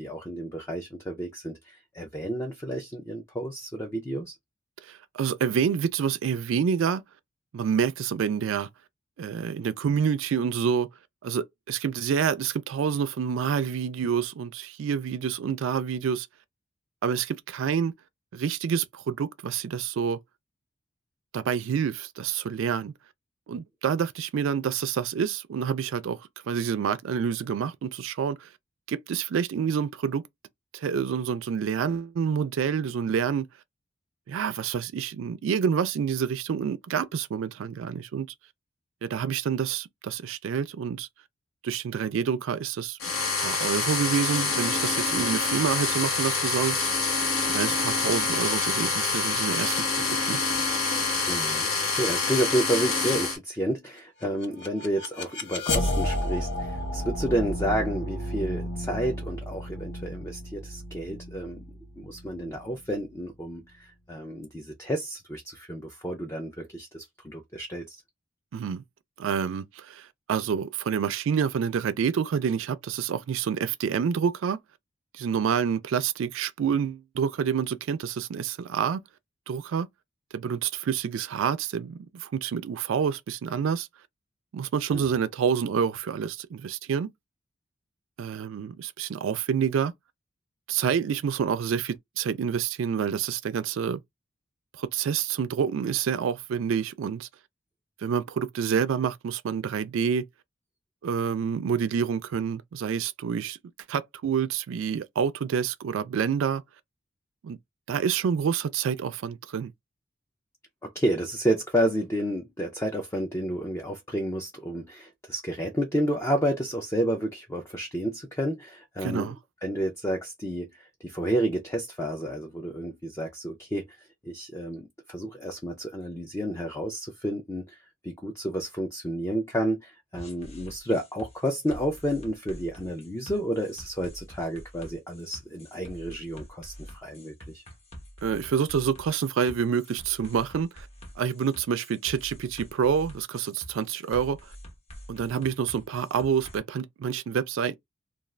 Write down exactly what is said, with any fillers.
die auch in dem Bereich unterwegs sind, erwähnen dann vielleicht in ihren Posts oder Videos? Also, erwähnt wird so was eher weniger. Man merkt es aber in der äh, in der Community und so. Also, es gibt sehr es gibt Tausende von Malvideos und hier Videos und da Videos, aber es gibt kein richtiges Produkt, was dir das so dabei hilft, das zu lernen. Und da dachte ich mir dann, dass das das ist, und da habe ich halt auch quasi diese Marktanalyse gemacht, um zu schauen, gibt es vielleicht irgendwie so 'n Produkt te so 'n so 'n so 'n Lernmodell, so 'n Lern ja, was weiß ich, 'n irgendwas in diese Richtung, und gab es momentan gar nicht. Und ja, da habe ich dann das das erstellt, und durch den drei D-Drucker ist das 'n paar Euro gewesen. Wenn ich das jetzt irgendwie 'ne Firma hätte machen lassen sollen, wären es 'n paar Tausend Euro gewesen für diesen ersten Prototyp. Mhm. Ja, das klingt auf jeden Fall wirklich sehr effizient. Ähm, wenn du jetzt auch über Kosten sprichst, was würdest du denn sagen, wie viel Zeit und auch eventuell investiertes Geld, ähm, muss man denn da aufwenden, um, ähm, diese Tests durchzuführen, bevor du dann wirklich das Produkt erstellst? Mhm. Ähm, also, von der Maschine her, von dem drei D-Drucker, den ich habe, das ist auch nicht so 'n F D M-Drucker, diesen normalen Plastikspulendrucker, den man so kennt. Das ist 'n S L A-Drucker, der benutzt flüssiges Harz, der funktioniert mit U V, ist bisschen anders. Muss man schon so Mhm. seine tausend Euro für alles investieren. Ähm, ist bisschen aufwendiger. Zeitlich muss man auch sehr viel Zeit investieren, weil das ist der ganze Prozess zum Drucken ist sehr aufwendig, und wenn man Produkte selber macht, muss man drei D, ähm, Modellierung können, sei es durch CAD-Tools wie Autodesk oder Blender, und da ist schon großer Zeitaufwand drin. Okay, das ist jetzt quasi den der Zeitaufwand, den du irgendwie aufbringen musst, um das Gerät, mit dem du arbeitest, auch selber wirklich überhaupt verstehen zu können. Ähm, Genau. wenn du jetzt sagst, die die vorherige Testphase, also wo du irgendwie sagst, so: „Okay, ich, ähm, versuche erst mal zu analysieren, herauszufinden, wie gut so was funktionieren kann.“ Ähm, musst du da auch Kosten aufwenden für die Analyse oder ist es heutzutage quasi alles in Eigenregie und kostenfrei möglich? Äh, ich versuche das so kostenfrei wie möglich zu machen, aber ich benutze zum Beispiel ChatGPT Pro, das kostet so zwanzig Euro, und dann habe ich noch so 'n paar Abos bei pan manchen Webseiten.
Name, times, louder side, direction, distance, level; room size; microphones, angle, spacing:
voice 1, 0.0-4.4 51.3-61.6 62.0-68.0 84.9-85.0 110.8-119.3 119.6-137.6, right 1 dB, 15° left, 0.4 m, -31 dB
voice 2, 4.8-7.0 7.5-8.7 9.2-10.9 11.2-16.3 17.0-17.9 18.3-20.2 21.3-22.9 23.5-28.5 28.9-30.2 30.7-33.5 34.3-38.3 39.0-41.1 41.6-43.0 43.4-46.8 47.5-49.8 50.3-50.4 68.5-68.8 69.2-74.6 75.1-79.0 79.5-79.9 80.3-83.9 84.5-87.1 88.2-89.9 90.7-94.0 94.8-97.3 98.0-100.2 101.0-103.6 103.9-106.6 107.4-107.6 107.9-109.7 119.0-119.4 138.2-140.9 141.2-144.5 145.1-147.8, right 7 dB, 75° right, 0.3 m, -28 dB
sound 1, 43.0-53.4, left 4 dB, 85° left, 1.0 m, -26 dB
sound 2, 54.2-63.2, left 1 dB, 60° left, 0.7 m, -32 dB
sound 3, 130.2-146.6, equal, 30° left, 0.9 m, -46 dB
2.4 x 2.4 x 3.1 m
head